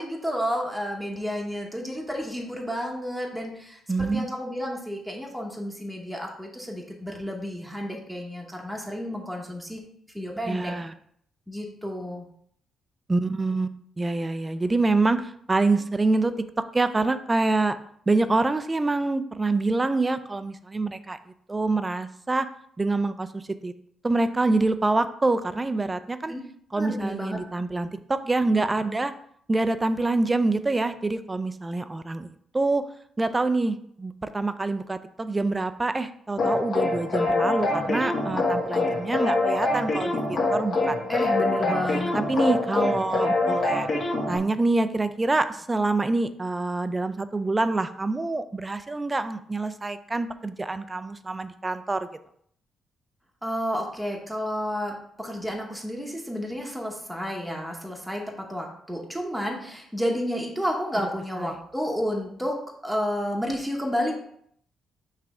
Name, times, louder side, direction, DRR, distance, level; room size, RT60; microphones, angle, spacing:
voice 1, 0.0-9.8 10.1-10.7 11.5-12.2 26.3-26.4 26.7-27.4 41.1-42.1 53.4-62.5 62.8-64.1, equal, ahead, -1 dB, 1.0 m, -31 dB
voice 2, 3.9-4.3 10.5-10.9 13.1-13.7 14.0-16.4 16.7-17.8 18.1-21.2 21.5-22.5 22.8-23.7 24.0-26.3 26.7-29.1 29.5-32.8 33.2-41.0 42.1-43.9 44.3-52.1 61.4-61.5, right 3 dB, 20° right, 12 dB, 0.4 m, -26 dB
sound 1, 36.4-44.4, left 2 dB, 45° left, 1.4 m, -25 dB
5.9 x 3.3 x 4.8 m, 0.67 s
cardioid pair, 125°, 0 cm